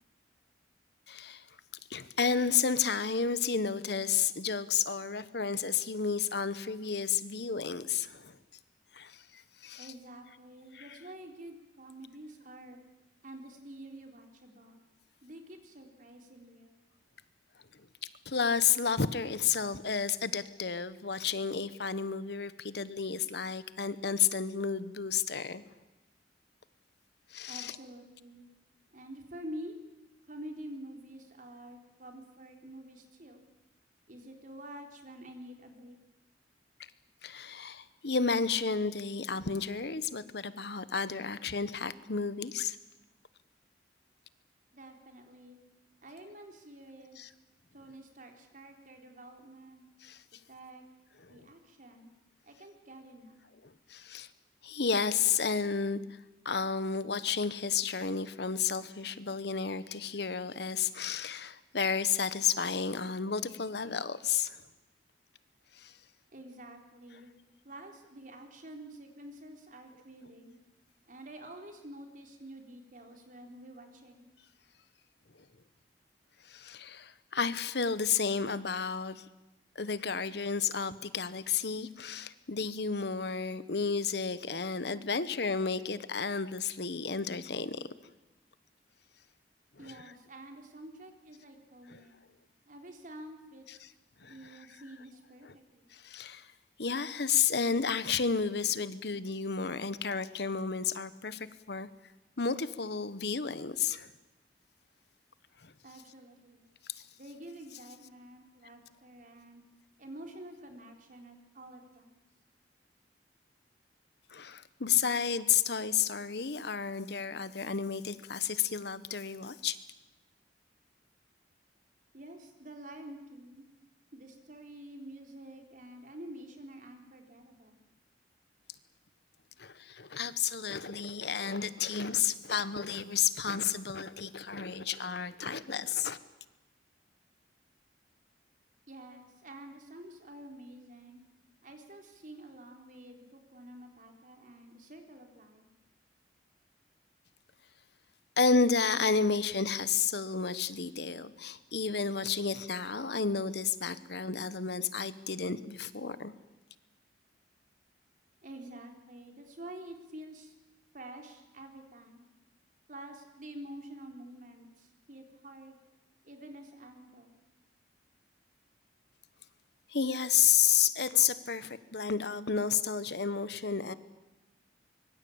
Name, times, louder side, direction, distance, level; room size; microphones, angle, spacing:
voice 1, 1.1-1.4 1.9-8.4 8.9-9.9 10.7-10.8 17.8-17.9 18.2-25.6 27.3-27.7 37.2-42.8 47.2-47.3 50.0-50.2 51.3-51.4 53.6-54.3 54.6-56.0 56.4-64.6 65.7-65.9 76.4-79.2 79.7-87.9 89.8-89.9 91.9-92.0 94.2-94.3 95.9-96.5 96.8-101.9 102.4-104.1 105.6-105.7 107.0-107.1 114.3-119.8 129.6-136.2 148.4-156.3 169.9-173.9, left 6 dB, 70° left, 1.2 m, -31 dB
voice 2, 9.8-12.8 13.2-14.8 15.2-16.7 27.5-28.5 28.9-30.0 30.3-33.4 34.1-36.0 44.7-45.7 46.0-47.3 47.7-49.9 50.5-50.9 51.3-52.1 52.4-53.4 66.3-70.6 71.1-74.3 89.8-92.2 92.7-94.0 94.2-95.9 105.8-106.7 107.2-109.7 110.0-112.2 122.1-123.7 124.1-127.8 138.9-141.2 141.6-145.7 158.4-160.5 160.9-162.3 162.9-165.8 166.2-167.3, right 1 dB, 50° right, 4.0 m, -48 dB
24.5 x 22.5 x 8.7 m
head